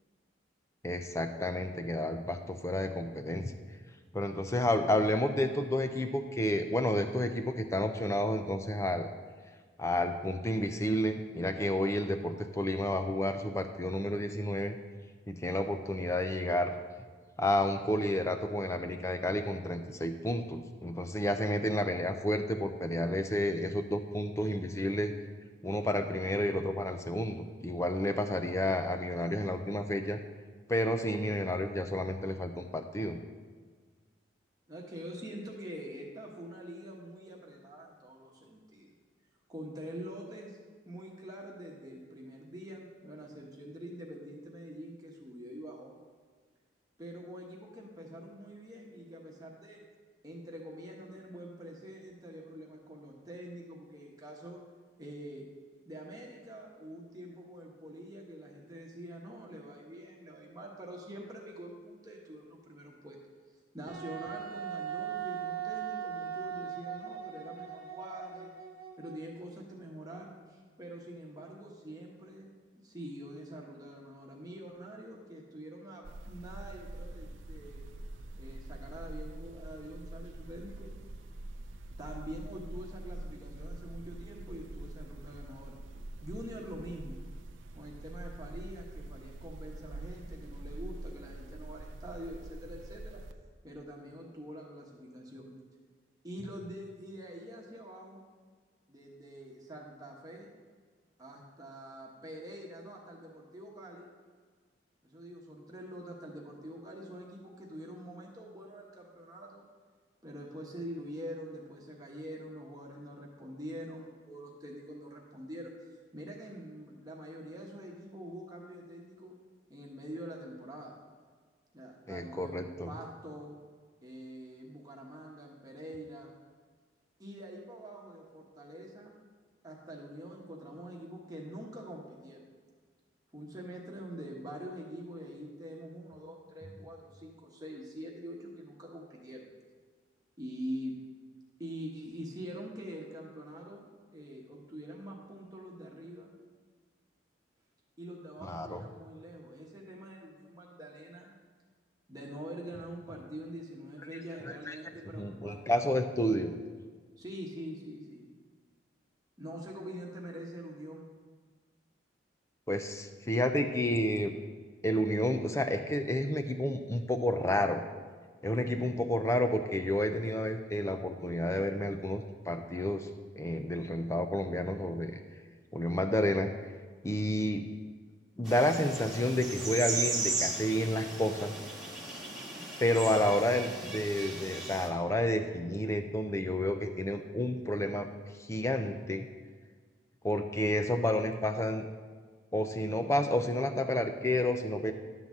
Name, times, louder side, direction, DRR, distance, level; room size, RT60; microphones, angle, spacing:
voice 1, 0.8-3.5 4.1-9.1 9.8-14.8 15.3-16.8 17.4-25.1 25.6-30.2 30.7-33.2 122.1-122.9 148.4-148.9 154.4-154.7 155.1-156.6 162.7-164.3 164.8-167.8 168.4-173.1 173.4-175.2 175.7-176.5 177.0-177.7 178.4-181.5 182.8-188.1 188.4-189.3 190.2-191.9 192.5-194.9, left 1 dB, 15° left, 7 dB, 0.5 m, -30 dB
voice 2, 34.7-39.0 39.5-40.6 40.9-46.0 47.0-49.8 50.2-54.6 55.0-55.5 55.8-63.2 63.7-68.5 69.0-72.5 72.8-77.8 78.4-80.9 82.0-85.8 86.2-87.2 87.7-93.2 93.6-95.5 96.2-98.2 98.9-100.5 101.2-104.1 105.0-109.6 110.2-119.3 119.7-120.9 121.7-123.6 124.0-126.3 127.2-129.1 129.6-132.5 133.3-139.5 140.4-140.9 141.6-143.9 144.1-146.3 148.0-151.3 152.1-155.6 157.2-158.3 159.4-161.1, equal, 20° right, -2 dB, 1.1 m, -45 dB
Wind instrument woodwind instrument, 63.9-69.3, right 9 dB, 50° right, 1.0 m, -39 dB
sound 1, 76.0-93.3, right 1 dB, 85° right, 0.6 m, -44 dB
sound 2, 178.5-184.9, right 3 dB, ahead, 1.4 m, -36 dB
11.0 x 4.0 x 7.3 m, 1.5 s
head